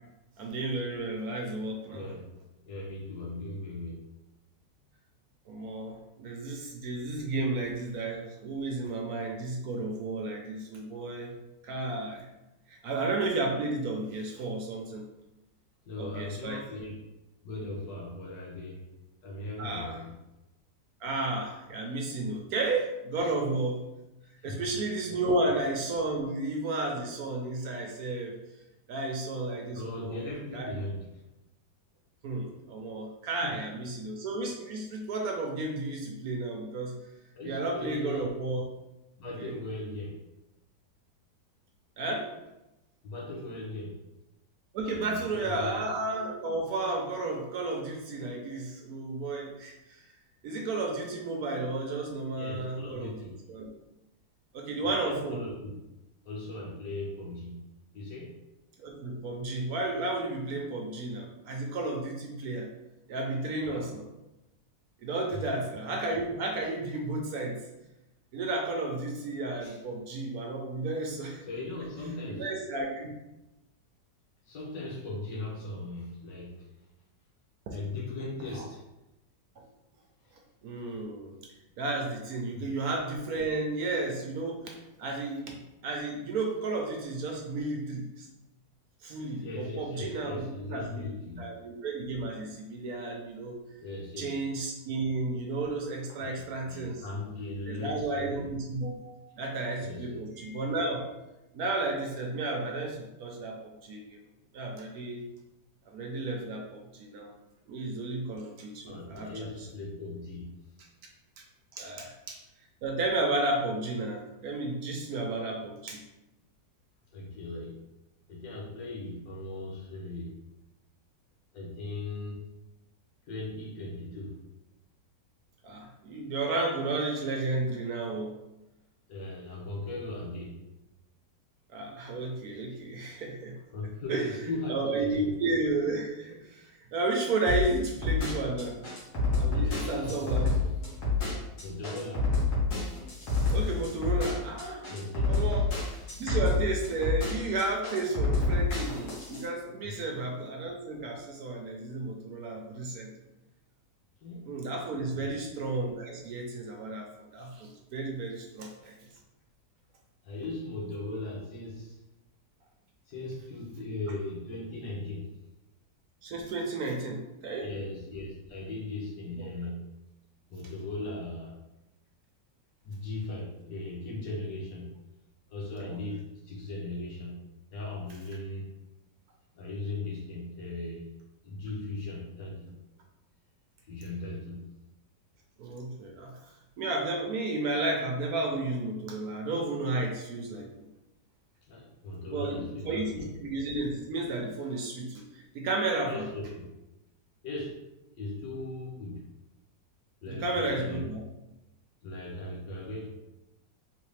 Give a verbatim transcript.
I'm doing very well. How's the work now? Yeah, yeah, me too. I'm doing very well. Omo, there's this there's this game like this that is always in my mind. This God of War like this. So boy, Kai. I, I don't know if you have played it on P S four or something No, or I've never P S five. played God of War, but I did. I'm hearing about it. Ah, ah, you're missing. Okay, God of War. Especially this new one that is song. It even has the song inside itself. That is song like this. No, they Omo, left it to the end. Hmm. Omo, Kai, I miss you. So, which, which, which, what type of game do you used to play now? Because I you used are to not playing God of play War. Battle Okay. Royale game. Eh? Battle Royale game. Okay, Battle Royale. Ah, confirm. Call of Call of Duty like this. Oh boy, is it Call of Duty mobile or just Yes, normal Call of Call of Duty. Duty one? Okay, the one on Call phone. of Duty. Also, I play P U B G. You say? Okay, P U B G. Why Why would you be playing P U B G now? As a Call of Duty player, you have betraying us now. You don't do that now. How can you How can you be in both sides? You know that Call of Duty and P U B G, man. We don't use to, So you know, we don't sometimes, use to agree. sometimes P U B G have some like like different taste. Mm, that's the thing. You can- you have different, yes. You know, as in as in you know, Call of Duty is just military fully, Yes, but yes, P U B G yes, now yes. It's people are just saying you military. can play the game as a civilian. You know, Yes, yes. change skin. You know those extra extra The things. Yes, camping, that's why so people that time I used to yes, play yes. P U B G. But now, now like this, eh, me I I don't used to touch that P U B G again. Me, I've already I've already left that P U B G now. Me it's only Call of Duty. Uh, I I have used to chance. play P U B G. Now tell me about that P U B G now. Tell me gist me about that P U B G. Okay, like I think I played almost maybe I think twenty twenty-two. Ah, you, your rank will not reach legendary now. Oh. Uh, now Conqueror again. Ah, okay, okay. Conqueror is too hard to Oh, you achieve. play. Uh, which phone are you using to play this one now? I'm using Samsung one. Motorola. Okay, Motorola. Ah, Yes, yes. come on. This your taste. Eh? You have taste for different things. Because me, sef, I I don't think I've seen someone that is using Motorola recently. Okay. Mm, that phone is very strong. Guys, hear things about that phone. That phone is very, very strong like this. I used Motorola since since two, uh, twenty nineteen. Since twenty nineteen. Okay. Yes, yes. I did this in uh, Motorola G five, the fifth generation. Also, I Okay. did sixth generation. Now I'm using I'm using this thing, uh, G Fusion thirty. Fusion thirty. Okay. Ah, me, I've never, me in my life, I've never even used Motorola. I don't even know how it feels like. Uh, Motorola is But for you very to good. keep using it, it means that the phone is sweet. The camera, Yes, for yes, yes. Yes, it's too good. the Like camera is I good. Now. like I can rate.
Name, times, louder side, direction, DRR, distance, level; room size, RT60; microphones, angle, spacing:
voice 1, 0.4-2.1 5.5-11.3 11.6-12.3 12.7-15.1 16.0-16.6 19.6-20.0 21.0-23.9 24.4-28.3 28.9-30.2 30.5-30.7 32.2-37.0 37.4-38.6 39.4-39.5 42.0-42.3 44.7-50.1 50.4-53.7 54.5-55.4 58.8-62.7 63.1-64.1 65.0-67.7 68.3-71.4 72.3-73.1 77.7-77.8 78.5-78.7 79.6-79.7 80.6-81.3 81.8-85.5 85.8-88.3 89.0-91.1 91.4-93.6 94.2-97.0 97.7-101.1 101.5-104.2 104.5-105.2 105.9-107.3 107.7-109.7 111.7-112.4 112.8-116.0 125.6-128.4 131.7-133.6 134.1-134.4 134.7-138.8 139.4-140.5 143.5-144.8 145.3-145.7 146.2-153.1 154.5-158.9 166.2-167.7 169.4-169.5 175.9-176.0 185.6-190.9 192.3-196.3 200.3-201.2, right 2 dB, 65° right, 1 dB, 1.0 m, -33 dB
voice 2, 1.9-2.3 2.6-4.0 15.9-17.0 17.4-18.8 19.2-20.0 23.2-23.3 24.4-24.7 29.7-31.1 33.4-33.6 37.3-38.3 39.2-40.2 43.0-44.0 44.9-45.7 52.4-53.4 54.8-55.7 56.2-57.6 57.9-58.3 63.6-63.9 65.3-65.5 69.6-69.8 71.5-72.5 74.5-76.5 77.7-78.8 82.5-82.7 89.4-91.5 93.8-94.4 96.2-98.5 99.8-100.3 108.8-110.5 117.1-117.8 118.3-120.3 121.5-122.5 123.3-124.4 129.1-130.5 132.7-132.8 133.7-135.3 139.5-140.2 141.6-142.3 144.9-145.6 149.8-150.1 154.2-154.4 155.1-155.5 160.2-162.0 163.1-165.3 167.6-169.8 170.5-171.5 172.8-174.9 175.5-177.4 177.7-178.7 179.5-181.1 181.4-182.7 183.9-184.6 191.7-193.3 196.1-196.6 197.4-197.8 198.2-199.2 200.2-201.1 202.0-203.1, left 2 dB, 85° left, -2 dB, 1.7 m, -38 dB
sound 1, 137.5-149.4, left 3 dB, 65° left, 1.8 m, -28 dB
3.9 x 3.4 x 3.2 m, 0.95 s
omnidirectional pair, 1.9 m